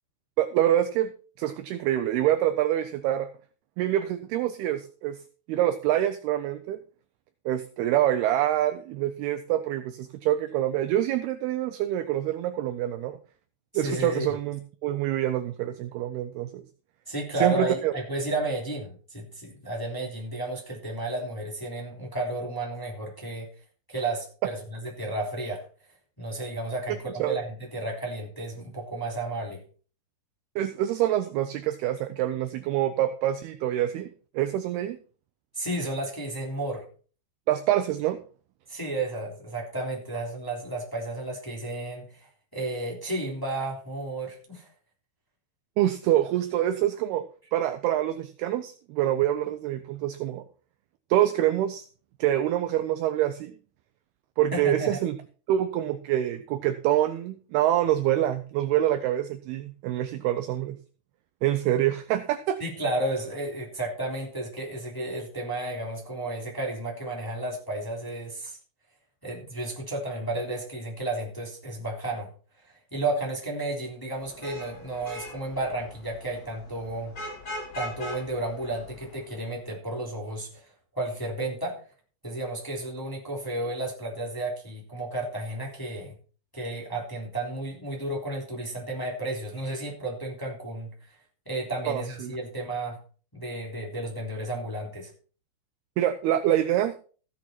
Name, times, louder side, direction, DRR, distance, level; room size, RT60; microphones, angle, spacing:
voice 1, 0.4-1.1 1.4-3.3 3.8-5.2 5.5-6.8 7.5-13.2 13.7-16.6 17.4-17.9 27.2-27.4 30.6-35.0 37.5-38.2 45.8-47.2 47.5-50.4 51.1-51.9 52.2-53.5 54.4-55.2 55.5-60.8 61.4-62.6 91.9-92.4 96.0-97.0, right 12 dB, 80° right, 10 dB, 2.4 m, -26 dB
voice 2, 13.7-14.3 17.1-23.5 23.9-25.6 26.2-29.6 35.5-36.8 38.7-44.7 54.5-55.0 62.6-68.6 69.2-72.3 72.6-77.1 77.7-80.7 80.9-81.8 82.2-86.1 86.5-91.2 91.4-93.0 93.3-95.1, right 2 dB, 5° left, -1 dB, 2.4 m, -32 dB
Vehicle horn car horn honking / Traffic noise roadway noise, 74.2-79.5, left 1 dB, 25° left, 3.8 m, -41 dB
14.5 x 8.6 x 4.5 m, 0.40 s
omnidirectional pair, 5.2 m